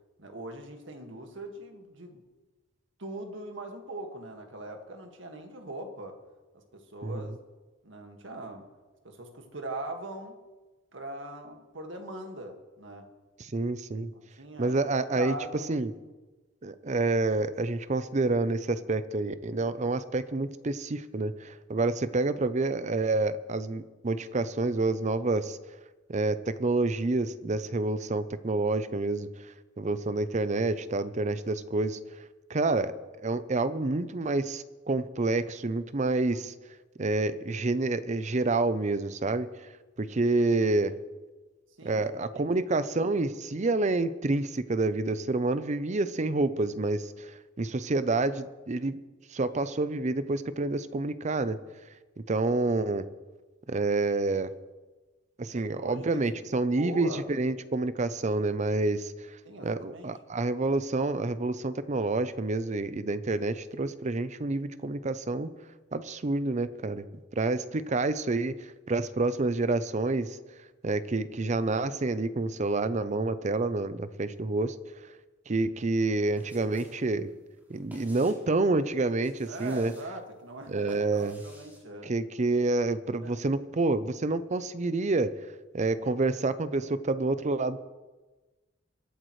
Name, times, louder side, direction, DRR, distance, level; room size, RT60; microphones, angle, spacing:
voice 1, 0.2-2.2 3.0-6.2 6.5-7.4 7.8-8.7 9.0-10.4 10.9-13.1 14.4-15.7 41.8-42.1 42.3-42.5 55.5-56.3 56.8-57.2 59.5-60.1 79.5-82.1 83.2-83.4, right 2 dB, 80° right, 3 dB, 1.9 m, -41 dB
voice 2, 13.4-14.1 14.6-15.3 15.7-15.9 16.6-25.6 26.1-29.3 29.8-32.0 32.5-32.9 33.2-36.5 37.0-39.5 40.0-41.0 41.8-49.0 49.3-51.6 52.3-53.1 53.7-54.5 55.4-59.1 59.6-65.5 65.9-67.0 67.3-68.6 68.9-70.4 70.8-74.8 75.5-77.3 77.7-79.9 80.7-81.4 82.0-85.4 85.7-87.8, right 2 dB, 40° right, 13 dB, 0.6 m, -28 dB
sound 1, 76.1-77.0 77.3-78.5 79.1-80.1 80.6-81.8, equal, 10° right, 4.4 m, -54 dB
23.5 x 12.0 x 3.2 m, 1.2 s
head